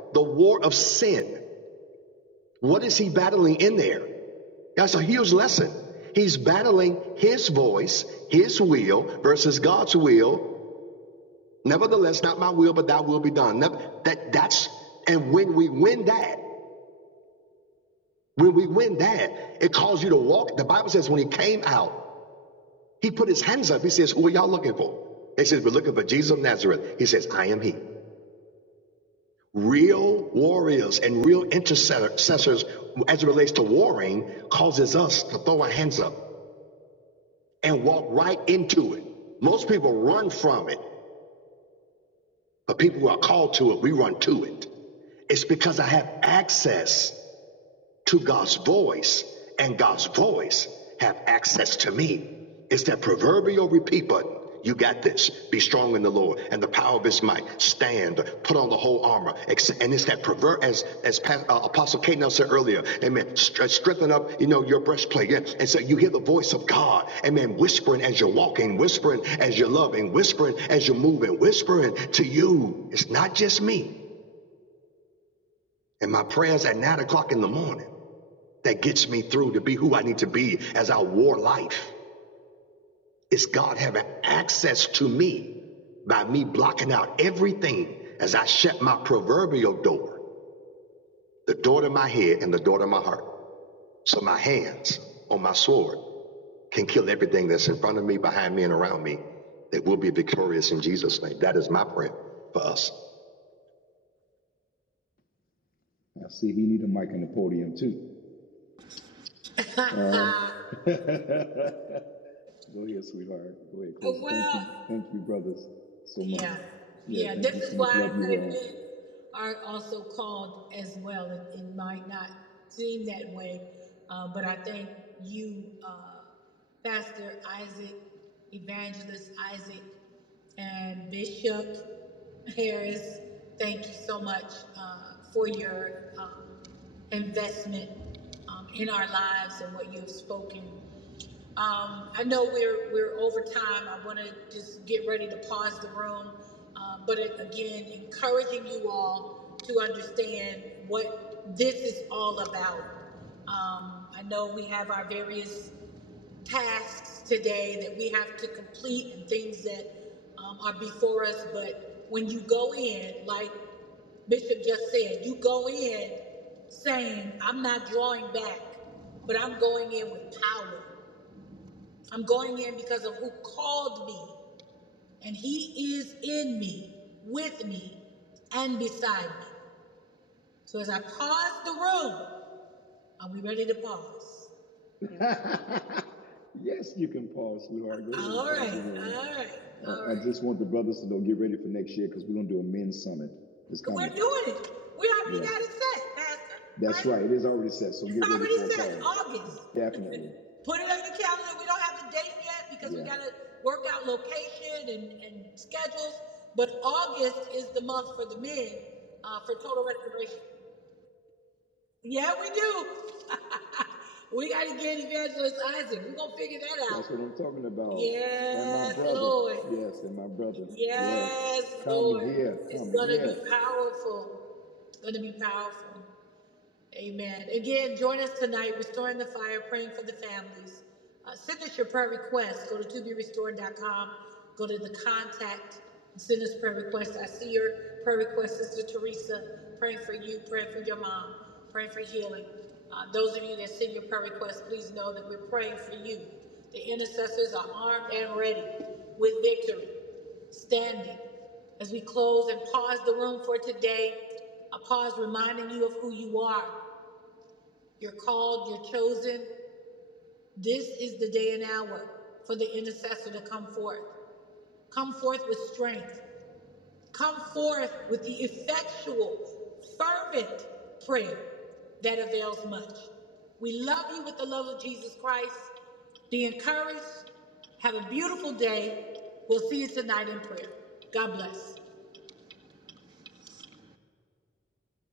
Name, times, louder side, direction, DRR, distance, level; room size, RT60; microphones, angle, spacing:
voice 1, 0.1-1.4 2.6-4.0 4.8-5.7 6.1-8.0 8.3-10.4 11.6-13.8 14.0-14.7 15.0-16.4 18.4-19.3 19.6-21.9 23.0-24.9 25.4-27.8 29.5-34.2 34.5-36.1 37.6-39.0 39.4-40.8 42.8-44.5 45.3-47.1 48.1-49.2 49.6-50.7 51.0-52.2 52.7-54.2 54.6-73.9 76.0-77.9 78.6-81.9 83.3-85.5 86.1-87.9 88.2-90.1 91.5-93.2 94.1-95.0 95.3-96.0 96.7-99.2 99.7-102.1 102.5-102.9, right 4 dB, 85° right, 10 dB, 0.7 m, -22 dB
voice 2, 106.2-108.0 109.9-110.4 110.7-112.0 112.7-115.6 116.1-116.5 117.1-118.6 185.0-189.2 189.8-193.3 193.7-194.1 195.3-195.5 196.8-199.0 199.7-200.3 202.8-203.1 216.9-218.1 218.5-219.3 219.6-220.7 221.0-221.3 221.8-223.4, left 1 dB, 55° left, 12 dB, 0.8 m, -31 dB
voice 3, 108.8-110.5 114.0-114.6 116.2-116.6 117.1-118.7 119.3-122.3 122.7-123.6 124.1-124.9 125.2-126.2 126.8-127.9 128.5-129.8 130.6-131.6 132.5-133.2 133.6-136.5 136.8-146.3 146.7-149.2 149.6-151.1 151.4-156.0 156.3-159.8 160.3-161.7 162.1-163.5 164.3-166.1 166.7-168.6 168.9-170.8 171.4-171.6 172.1-174.2 175.2-176.8 177.2-177.9 178.5-179.3 180.7-182.2 183.2-184.0 188.1-189.6 189.8-190.1 193.8-194.6 195.0-196.6 196.9-197.0 198.2-199.4 200.6-203.3 203.6-205.4 205.7-206.1 206.5-208.8 209.2-210.3 212.0-212.8 213.3-217.0 217.9-219.6 220.8-222.3 222.9-224.3 225.0-225.9 226.9-230.7 231.3-234.1 234.6-235.6 236.2-237.7 238.1-239.4 239.8-241.3 241.7-242.4 242.9-246.2 246.7-248.7 249.2-249.9 250.7-251.1 251.8-254.1 254.8-256.7 258.0-259.4 260.6-262.0 262.5-264.0 264.9-266.0 267.1-269.3 270.0-270.5 271.0-271.3 272.0-273.1 273.6-275.5 276.3-277.2 277.8-278.9 279.5-280.7 281.1-281.5, right 3 dB, 25° right, 2 dB, 1.5 m, -31 dB
30.0 x 17.5 x 8.1 m, 2.5 s
head